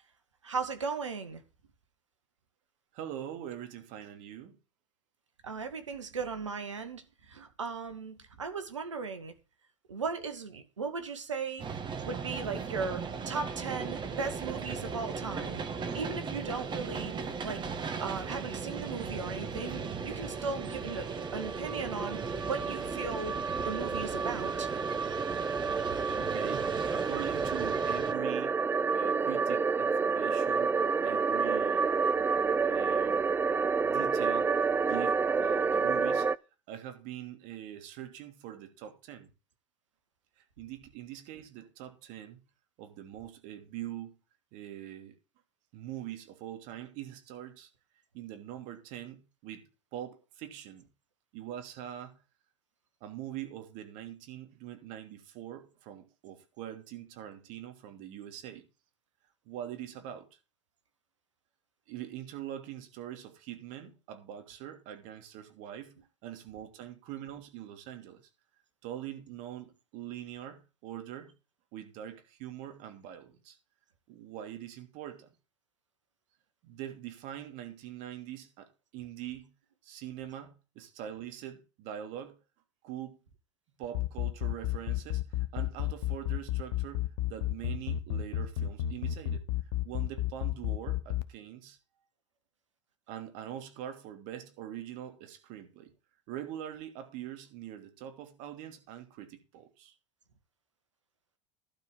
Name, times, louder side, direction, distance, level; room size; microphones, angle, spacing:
voice 1, 0.4-1.4 5.4-9.3 9.9-11.7 12.0-17.1 17.4-17.6 18.0-21.1 21.3-22.2 22.4-23.4 23.6-24.7, right 4 dB, 85° right, 2.0 m, -37 dB
voice 2, 2.9-4.6 26.1-28.6 28.9-31.9 32.6-33.3 33.8-36.3 36.7-39.3 40.4-42.4 42.8-44.2 44.5-45.2 45.7-47.7 48.1-50.9 51.3-52.2 53.0-58.7 59.4-60.3 61.9-68.2 68.8-71.3 71.7-73.6 74.1-75.3 76.6-79.5 79.8-82.4 82.8-83.2 83.8-89.5 89.8-91.8 93.1-95.9 96.3-99.9, right 11 dB, 55° right, 2.9 m, -43 dB
sound 1, 11.6-28.1, right 5 dB, 30° right, 2.1 m, -38 dB
sound 2, 19.1-36.4, right 5 dB, 15° right, 0.5 m, -30 dB
sound 3, 83.8-91.2, left 13 dB, 60° left, 1.3 m, -31 dB
12.0 x 4.9 x 8.6 m
hypercardioid pair, 80°, 15 cm